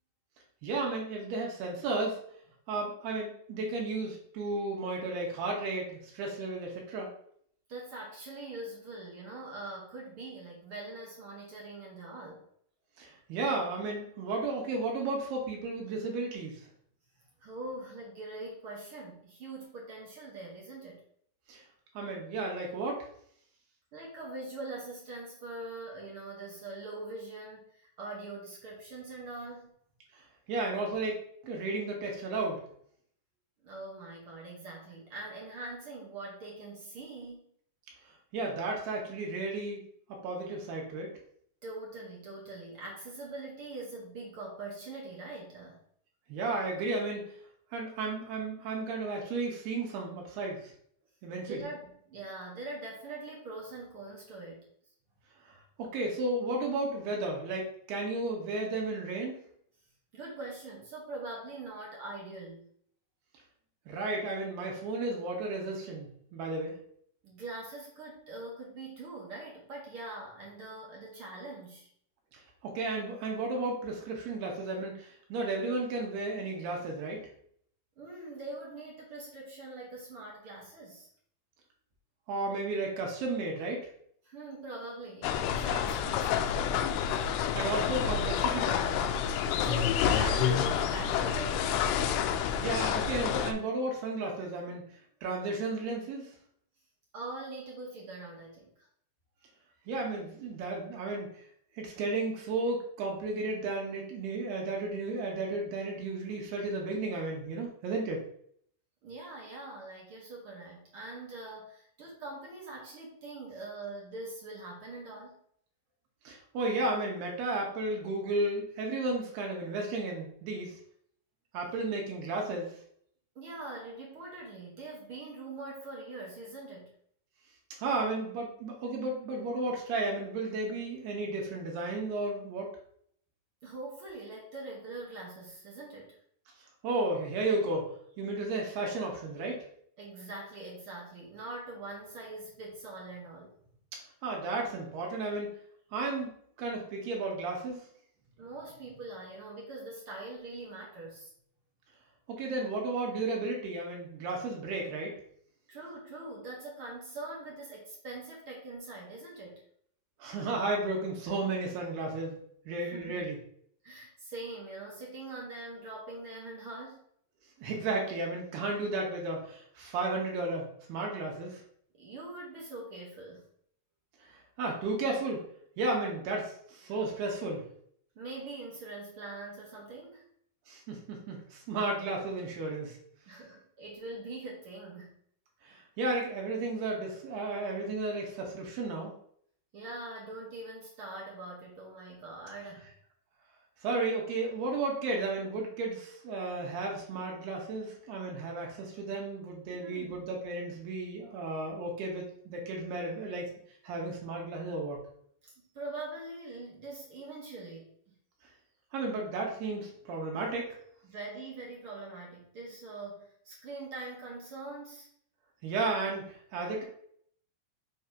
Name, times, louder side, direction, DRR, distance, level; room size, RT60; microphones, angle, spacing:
voice 1, 0.6-2.2 2.7-7.1 13.0-16.6 21.5-21.6 21.9-23.1 30.5-31.2 31.4-32.6 38.3-39.8 40.1-41.1 46.3-47.3 47.7-50.7 51.2-51.6 55.8-59.4 63.9-66.8 72.6-77.3 82.3-83.9 87.5-89.1 92.3-92.4 92.6-94.8 95.2-96.3 99.9-101.3 101.8-108.2 116.2-120.8 121.5-122.7 127.8-132.7 136.8-139.6 144.2-145.5 145.9-146.3 146.6-147.8 152.3-155.2 160.2-162.4 162.7-163.4 167.6-171.6 174.2-175.4 175.8-177.7 180.7-183.0 185.6-189.1 193.8-203.5 203.8-205.0 208.9-210.8 215.6-216.8, right 2 dB, 75° right, 0 dB, 3.4 m, -33 dB
voice 2, 7.7-12.4 17.4-21.0 23.9-29.7 33.6-37.5 41.6-45.8 51.4-54.6 60.1-62.6 67.2-71.9 78.0-81.1 84.2-86.9 89.5-91.7 97.1-98.9 109.0-115.4 123.3-127.0 133.6-136.2 140.0-143.5 146.7-146.8 148.4-151.3 155.7-159.6 162.7-163.2 163.8-167.0 171.9-173.4 178.1-180.3 183.3-185.2 189.7-192.9 199.7-200.2 205.4-208.2 211.0-215.1, right 2 dB, 60° right, -3 dB, 1.4 m, -43 dB
sound 1, 85.2-93.5, left 8 dB, 85° left, 2.6 m, -29 dB
7.0 x 3.1 x 5.4 m, 0.64 s
omnidirectional pair, 4.8 m